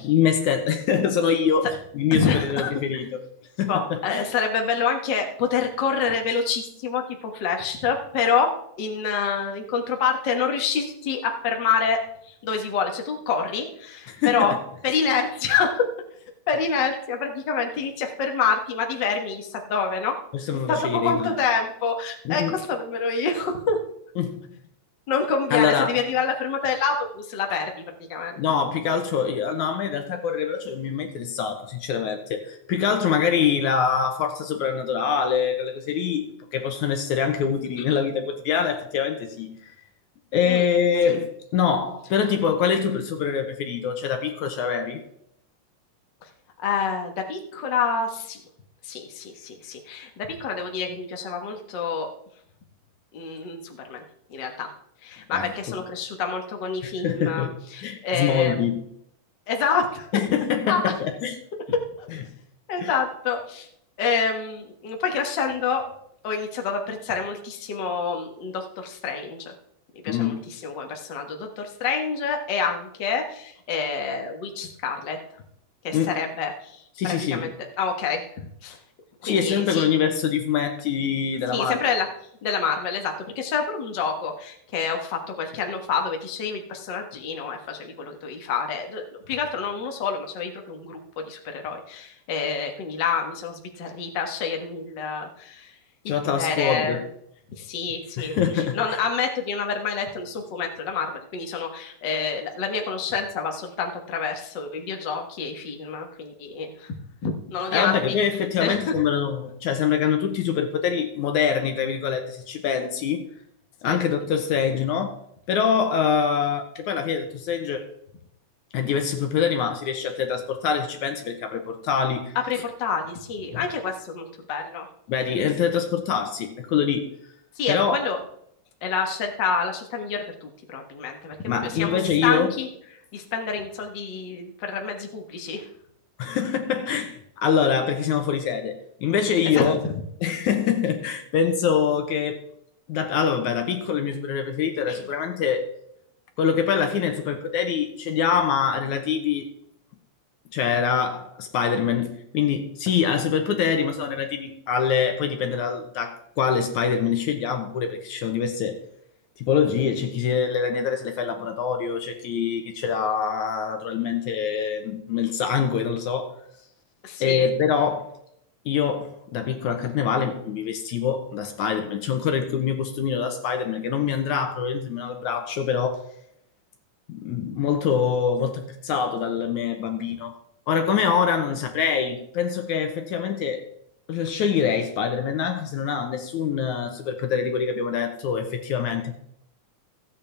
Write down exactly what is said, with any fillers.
Il Mestet, sono io, il mio supereroe preferito. Oh, eh, sarebbe bello anche poter correre velocissimo tipo Flash, però in, uh, in controparte non riuscirti a fermare dove si vuole, cioè tu corri, però per inerzia, per inerzia praticamente inizi a fermarti, ma ti fermi chissà dove, no? Questo non lo dopo quanto tempo? Mm. Eh, questo nemmeno io. Non conviene, allora, se devi arrivare alla fermata dell'autobus la perdi praticamente. No, più che altro, no, a me in realtà correre veloce non mi è mai interessato, sinceramente. Più che altro magari la forza soprannaturale, quelle cose lì, che possono essere anche utili nella vita quotidiana, effettivamente sì. E... sì. No, però tipo, qual è il tuo supereroe preferito? Cioè da piccolo ce l'avevi? Uh, da piccola sì, sì, sì, sì, sì. Da piccola devo dire che mi piaceva molto mm, Superman, in realtà. Ma ah, perché sono cresciuta molto con i film. eh, esatto. Esatto. Ehm, poi crescendo ho iniziato ad apprezzare moltissimo Doctor Strange. Mi piace mm. moltissimo come personaggio Doctor Strange e anche eh, Witch Scarlet, che mm. sarebbe sì, praticamente... Sì, sì. Ah, ok. Quindi, sì, è sempre sì. Quell'universo di fumetti della sì, Marvel. Sempre la... della Marvel, esatto, perché c'era proprio un gioco che ho fatto qualche anno fa dove ti sceglievi il personaggino e facevi quello che dovevi fare. Più che altro non uno solo, ma c'avevi proprio un gruppo di supereroi. E quindi là mi sono sbizzarrita a scegliere il... il potere. La squad. Sì, sì. Non, ammetto di non aver mai letto nessun fumetto della Marvel, quindi sono, eh, la mia conoscenza va soltanto attraverso i videogiochi e i film, quindi... non eh, vabbè, perché effettivamente sembrano, cioè sembra che hanno tutti i superpoteri moderni, tra virgolette, se ci pensi, anche Doctor Strange, no? Però, uh, che poi alla fine Doctor Strange ha diversi superpoteri, ma si riesce a teletrasportare, se ci pensi, perché apre i portali. Apre i portali, sì, anche questo è molto bello. Vedi, è teletrasportarsi, è quello lì. Sì, però... quello è la scelta, la scelta migliore per tutti, probabilmente, perché ma proprio siamo stanchi io... di spendere in soldi per mezzi pubblici. Allora, perché siamo fuori sede. Invece io esatto. penso che da, allora, vabbè, da piccolo il mio supereroe preferito era sicuramente quello che poi alla fine superpoteri ce li ha, ma relativi, cioè era Spider-Man. Quindi sì, ha superpoteri, ma sono relativi alle... poi dipende da, da quale Spider-Man scegliamo, pure perché ci sono diverse tipologie, c'è chi se le ragnatele se le fa in laboratorio, c'è chi, chi ce l'ha naturalmente nel sangue, non lo so. Sì. Eh, però io da piccola a carnevale mi vestivo da Spider-Man, c'è ancora il mio costumino da Spider-Man che non mi andrà probabilmente nemmeno al braccio, però molto, molto apprezzato dal me bambino. Ora come ora non saprei, penso che effettivamente sceglierei Spider-Man anche se non ha nessun superpotere di quelli che abbiamo detto effettivamente.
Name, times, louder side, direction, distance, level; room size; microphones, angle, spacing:
voice 1, 0.0-3.2 3.6-4.2 14.1-14.6 20.3-21.4 22.3-22.6 24.2-24.4 25.5-26.0 28.4-39.6 40.3-45.0 55.3-55.8 56.8-57.6 57.8-58.8 60.1-61.4 62.8-62.9 70.1-70.5 75.9-76.1 77.0-77.5 79.2-81.8 96.1-97.0 98.2-98.8 107.7-113.2 113.8-115.2 115.5-117.9 118.7-122.3 123.5-123.6 125.1-127.1 127.7-128.0 131.5-132.5 136.2-139.8 140.2-142.4 142.9-145.7 146.4-149.5 150.5-158.8 159.4-166.3 167.2-168.1 168.7-176.0 177.1-180.4 180.7-183.6 184.1-189.1, left 7 dB, 70° left, 2.3 m, -24 dB
voice 2, 2.1-2.7 3.7-8.5 8.8-12.0 12.3-14.5 14.8-15.8 16.5-20.1 20.7-23.8 25.1-28.4 40.5-40.7 41.1-41.2 46.6-48.4 48.8-52.1 53.1-54.0 54.3-54.7 55.0-58.6 59.5-60.2 60.7-60.9 61.7-62.1 62.7-63.7 64.0-65.8 66.2-69.5 70.0-70.4 70.6-75.2 75.8-77.5 77.8-78.8 79.2-79.9 81.5-82.1 82.4-91.0 91.2-95.7 96.0-97.0 97.6-106.9 107.2-108.2 108.6-109.0 113.8-114.0 122.5-124.9 127.6-128.2 128.8-132.7 133.1-135.6 139.5-139.7 144.9-145.0 167.0-167.5, left 6 dB, 45° left, 1.5 m, -27 dB
15.5 x 8.6 x 3.4 m
omnidirectional pair, 3.8 m